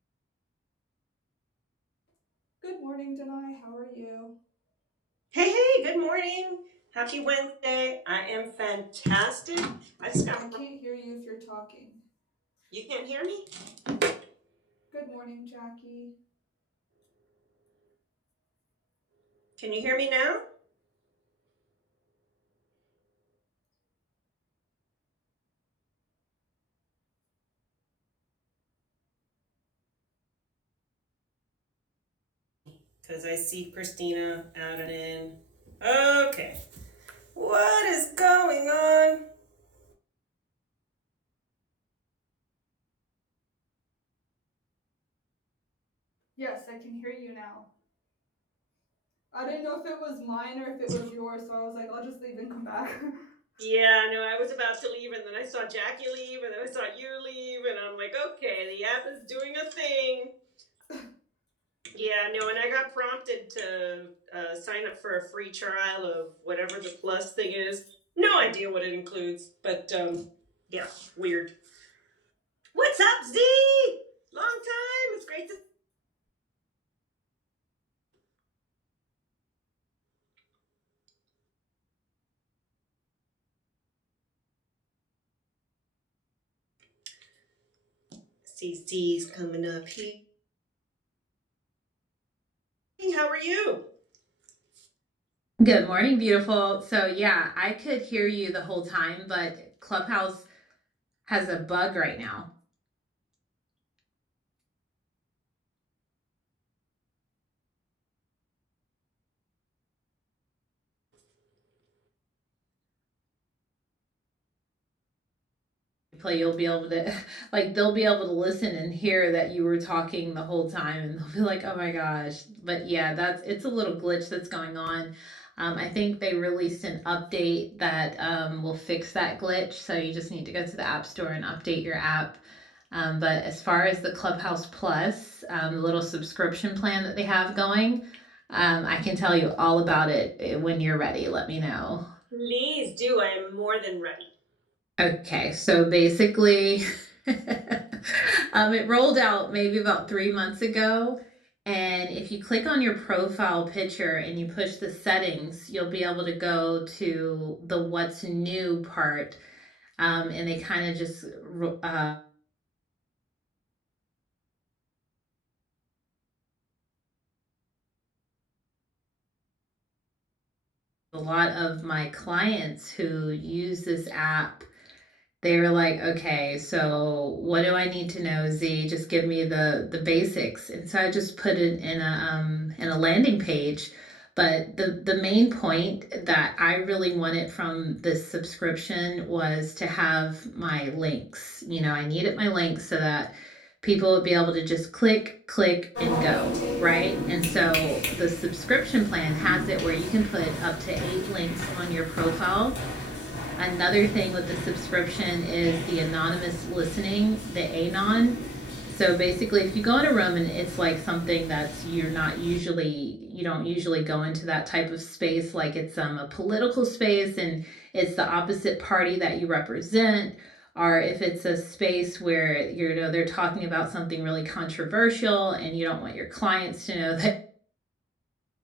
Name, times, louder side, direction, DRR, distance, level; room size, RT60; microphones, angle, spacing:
voice 1, 2.6-4.3 10.3-12.0 14.9-16.1 46.4-47.6 49.3-53.3 60.9-61.1, right 1 dB, 65° left, -1 dB, 1.0 m, -37 dB
voice 2, 5.3-6.6 6.9-9.7 10.0-10.4 12.7-14.1 19.6-20.5 33.1-35.3 35.8-36.6 37.1-39.3 50.9-51.0 53.6-60.3 61.9-67.8 68.2-69.4 69.6-70.2 70.7-71.5 72.7-73.9 74.3-75.6 88.6-90.1 93.0-93.8 142.3-144.2, right 3 dB, 80° right, 5 dB, 0.6 m, -27 dB
voice 3, 95.6-99.5 99.9-100.3 101.3-102.4 116.2-132.6 132.9-138.2 138.5-142.1 145.0-151.2 151.7-159.7 160.0-162.2 171.1-174.5 175.4-203.0 203.6-208.3 208.8-227.3, right 2 dB, 5° right, -1 dB, 0.6 m, -26 dB
sound 1, 195.9-212.6, left 1 dB, 85° left, 1.0 m, -34 dB
2.6 x 2.4 x 2.3 m, 0.43 s
head